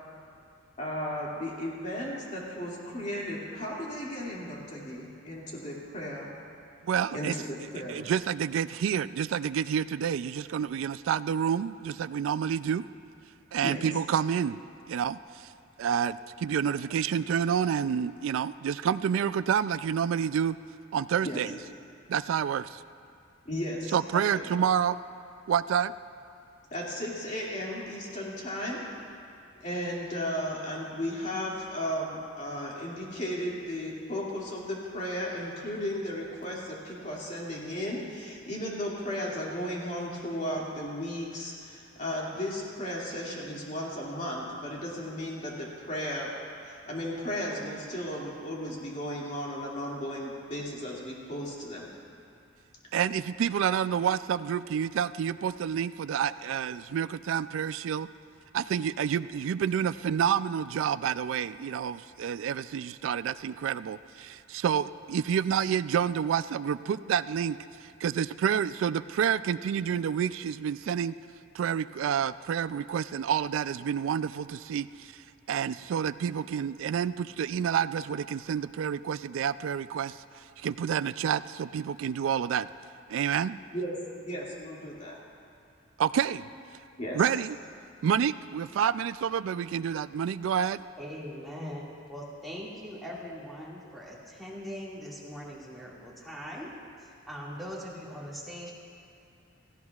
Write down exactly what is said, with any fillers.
uh, the events that was created, how do they get in, Doctor Gee, into the prayer? Well, it's it, just like they get here, just like they get here today. You're just gonna we're gonna start the room just like we normally do, and yes. people come in. You know, uh, keep your notification turned on, and you know, just come to Miracle Time like you normally do on Thursdays. Yes. That's how it works. Yes. So prayer tomorrow, what time? At six a m Eastern Time, and uh, and we have um, uh, indicated the purpose of the prayer, including the requests that people are sending in. Even though prayers are going on throughout the weeks, uh, this prayer session is once a month, but it doesn't mean that the prayer, I mean, prayers will still always be going on on an ongoing basis as we post them. And if you people are not in the WhatsApp group, can you tell? Can you post a link for the uh, Miracle Time Prayer Shield? I think you, you you've been doing a phenomenal job, by the way. You know, ever since you started, that's incredible. So if you have not yet joined the WhatsApp group, put that link because there's prayer. So the prayer continued during the week. She's been sending prayer uh, prayer requests, and all of that has been wonderful to see. And so that people can, and then put the email address where they can send the prayer requests if they have prayer requests. You can put that in the chat so people can do all of that. Amen? Yes, yes, we'll do that. Okay, yes. Ready? Monique, we're five minutes over, but we can do that. Monique, go ahead. Amen. Well, thank you, everyone, for attending this morning's Miracle Time. Um, those of you on the stage,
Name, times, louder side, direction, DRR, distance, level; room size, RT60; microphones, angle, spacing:
voice 1, 0.8-6.3 7.1-8.1 13.6-13.8 21.2-21.4 23.4-24.5 26.7-28.8 29.6-46.3 46.6-51.9 83.7-85.1 87.0-87.2, equal, 40° left, -5 dB, 2.3 m, -35 dB
voice 2, 6.8-7.4 7.9-12.8 13.5-14.6 14.9-15.5 15.8-20.6 20.9-21.5 22.1-22.8 23.9-25.0 25.5-25.9 52.9-58.1 58.5-71.1 71.5-75.2 75.5-82.7 83.1-83.6 86.0-86.5 87.1-87.6 88.0-90.8, right 8 dB, 75° right, 16 dB, 0.3 m, -29 dB
voice 3, 91.0-96.7 97.0-98.7, equal, ahead, -6 dB, 2.1 m, -41 dB
17.5 x 15.5 x 2.4 m, 2.4 s
head